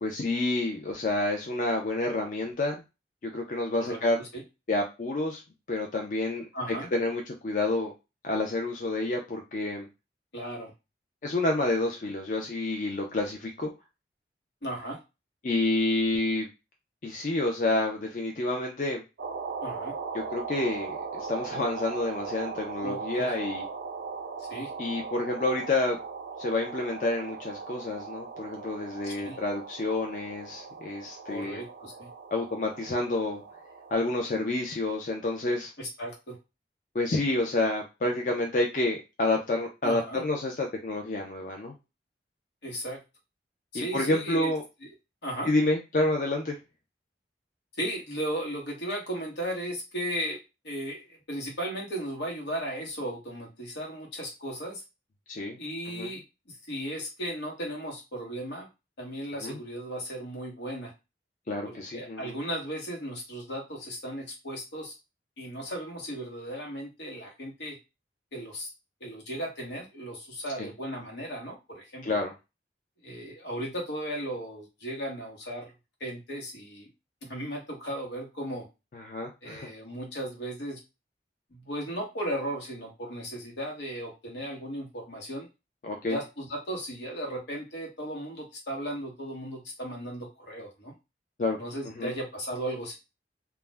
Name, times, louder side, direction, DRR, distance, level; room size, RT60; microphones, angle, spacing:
voice 1, 0.0-2.8 3.2-4.2 4.7-5.4 5.7-6.4 6.9-7.9 8.2-9.9 11.2-13.7 15.4-16.5 17.0-19.0 20.1-23.6 24.8-26.0 26.4-31.6 32.3-33.4 33.9-35.7 36.9-41.7 43.7-44.6 45.5-46.6 55.3-55.6 56.0-56.1 59.4-59.6 61.5-62.3 70.6-70.7 72.0-72.3 79.0-79.7 85.8-86.2 91.4-91.6 91.8-92.1, left 2 dB, 45° left, 2 dB, 0.4 m, -29 dB
voice 2, 3.8-4.4 6.5-6.9 10.3-10.7 14.6-15.0 19.6-19.9 22.8-23.3 24.4-24.7 29.0-29.4 31.2-32.1 35.8-36.4 39.8-40.2 42.6-43.0 43.7-44.5 45.2-45.5 47.8-50.4 50.6-54.8 55.6-56.2 56.5-58.7 59.0-60.9 61.6-64.9 65.4-67.8 68.3-68.7 69.0-72.2 73.0-75.7 76.0-76.9 77.2-78.7 79.4-80.8 81.5-85.5 86.1-90.9 91.6-93.0, equal, 85° left, 0 dB, 1.0 m, -36 dB
sound 1, 19.2-33.9, right 5 dB, 85° right, 0.5 m, -39 dB
2.3 x 2.1 x 3.2 m, 0.26 s
head